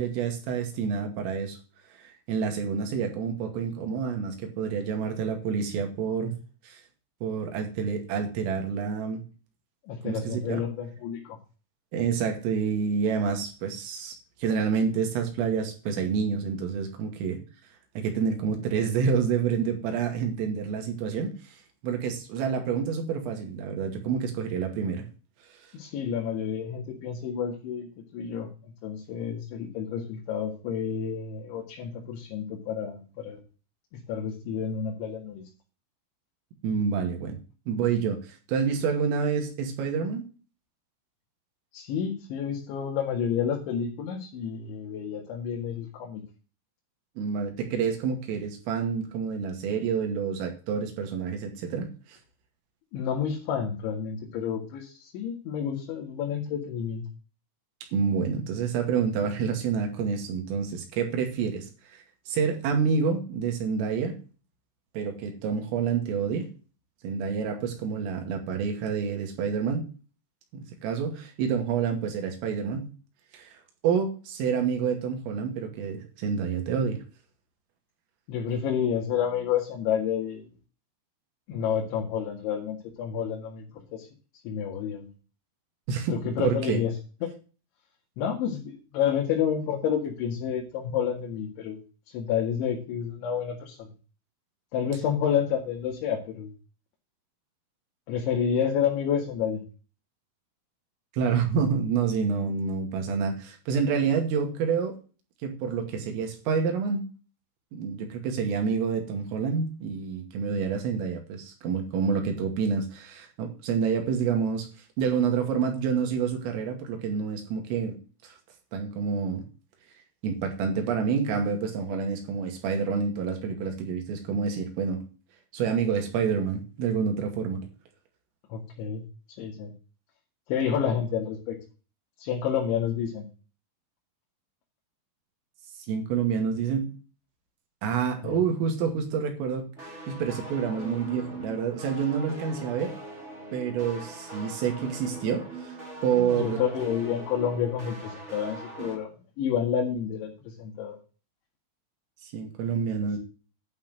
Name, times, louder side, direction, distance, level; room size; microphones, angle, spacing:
voice 1, 0.0-1.6 2.0-6.3 6.6-6.8 7.2-9.2 10.0-10.6 11.9-14.2 14.4-17.4 18.0-21.3 21.8-25.1 36.6-37.4 37.7-40.3 47.2-52.2 57.9-64.2 64.9-66.5 67.0-69.8 70.5-72.9 73.3-73.5 73.8-77.0 85.9-86.8 101.1-105.0 105.4-107.0 107.7-114.7 115.0-118.0 118.2-118.3 118.7-119.4 120.2-125.0 125.5-127.7 135.9-136.9 137.8-139.7 140.1-142.9 143.5-146.6 152.2-153.2, right 6 dB, 80° right, 4.9 m, -28 dB
voice 2, 9.9-11.4 25.7-27.9 28.1-33.4 33.9-35.4 41.7-46.2 52.9-57.0 78.3-80.4 81.5-83.7 83.9-84.1 84.4-85.1 86.1-86.9 87.2-87.3 88.2-91.8 92.1-93.9 94.7-96.5 98.1-99.6 128.5-129.0 129.4-129.7 130.5-131.6 132.2-133.3 138.2-138.4 146.1-149.1 149.4-151.0, left 8 dB, 65° left, 4.3 m, -29 dB
sound 1, 139.8-149.0, right 2 dB, 20° right, 2.3 m, -41 dB
11.5 x 6.0 x 7.6 m
omnidirectional pair, 5.9 m